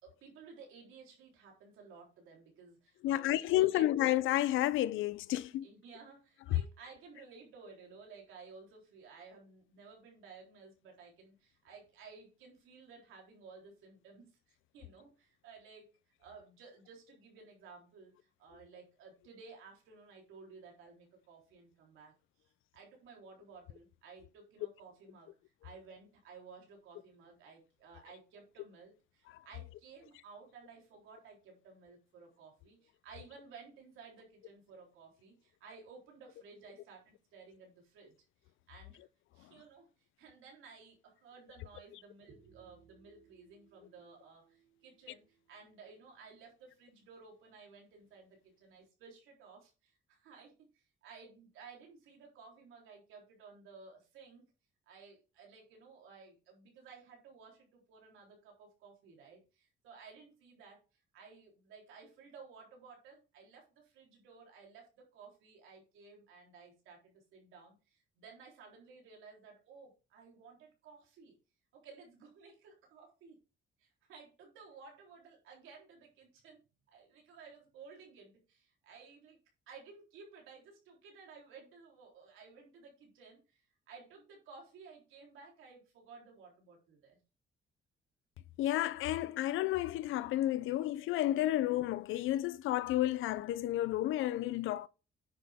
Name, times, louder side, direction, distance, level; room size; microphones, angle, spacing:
voice 1, 0.0-3.9 5.6-15.9 16.2-25.4 25.6-38.1 38.7-39.1 39.3-39.9 40.2-54.5 54.9-71.4 71.7-73.4 73.8-76.6 76.9-79.4 79.7-87.2, right 5 dB, 90° right, 3.7 m, -56 dB
voice 2, 3.0-5.7 88.6-94.9, left 14 dB, 85° left, 0.5 m, -31 dB
9.8 x 6.0 x 3.6 m
cardioid pair, 90°, 20 cm